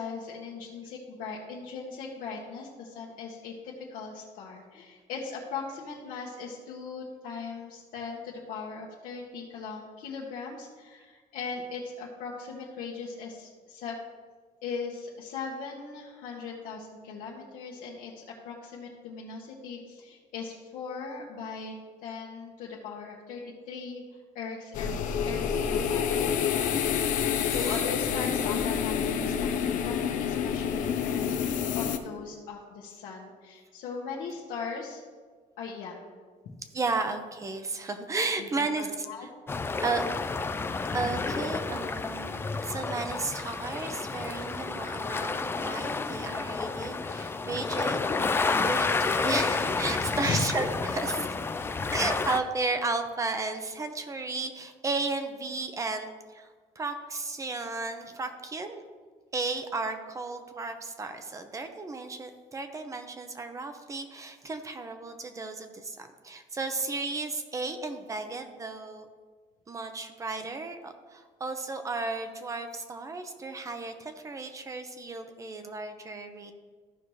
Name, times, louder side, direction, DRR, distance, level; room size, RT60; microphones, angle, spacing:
voice 1, 0.0-14.0 14.6-21.7 22.0-24.9 25.2-26.4 27.4-35.0 35.6-36.0 38.4-39.3 50.2-50.5 51.7-51.8, left 5 dB, 90° left, -4 dB, 1.3 m, -39 dB
sound 1, 24.7-32.0, left 7 dB, 65° left, 0.7 m, -28 dB
voice 2, 27.5-27.8 36.7-39.1 39.8-40.0 40.9-48.3 48.6-51.3 51.9-58.8 59.3-69.1 69.7-76.5, right 3 dB, 20° right, 7 dB, 0.7 m, -34 dB
sound 2, 39.5-52.4, left 4 dB, 15° left, 0.4 m, -30 dB
14.0 x 5.5 x 3.2 m, 1.5 s
cardioid pair, 145°, 14 cm